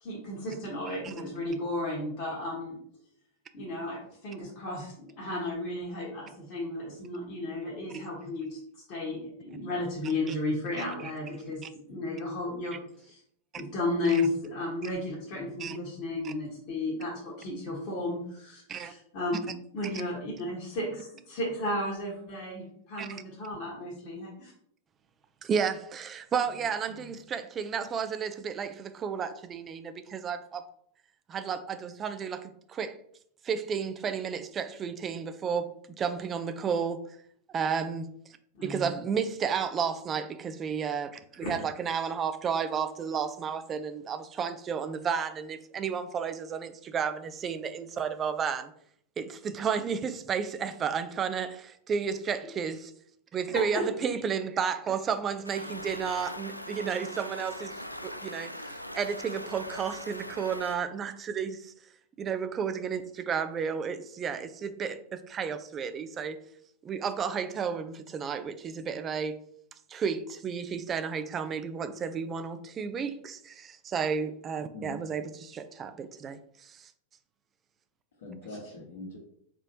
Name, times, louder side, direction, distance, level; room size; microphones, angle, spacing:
voice 1, 0.0-2.8 3.5-8.6 8.9-13.2 13.5-24.5 38.5-38.9 41.4-41.5 53.5-53.8, left 2 dB, 40° left, 1.2 m, -33 dB
voice 2, 0.9-1.3 7.9-8.0 11.0-11.1 15.6-15.8 16.2-16.3 18.7-18.9 19.8-20.0 23.0-23.2 25.4-30.6 31.3-33.0 33.4-35.7 36.0-37.1 37.5-38.1 38.6-48.7 49.2-52.9 53.3-57.7 58.0-61.7 62.2-66.4 66.8-69.4 69.9-76.8, right 6 dB, 25° right, 0.3 m, -32 dB
Stream, 55.4-60.8, equal, 90° left, 0.3 m, -41 dB
voice 3, 78.2-79.2, left 2 dB, 60° left, 1.2 m, -43 dB
4.2 x 3.0 x 2.7 m
figure-of-eight pair, 90°, 0 cm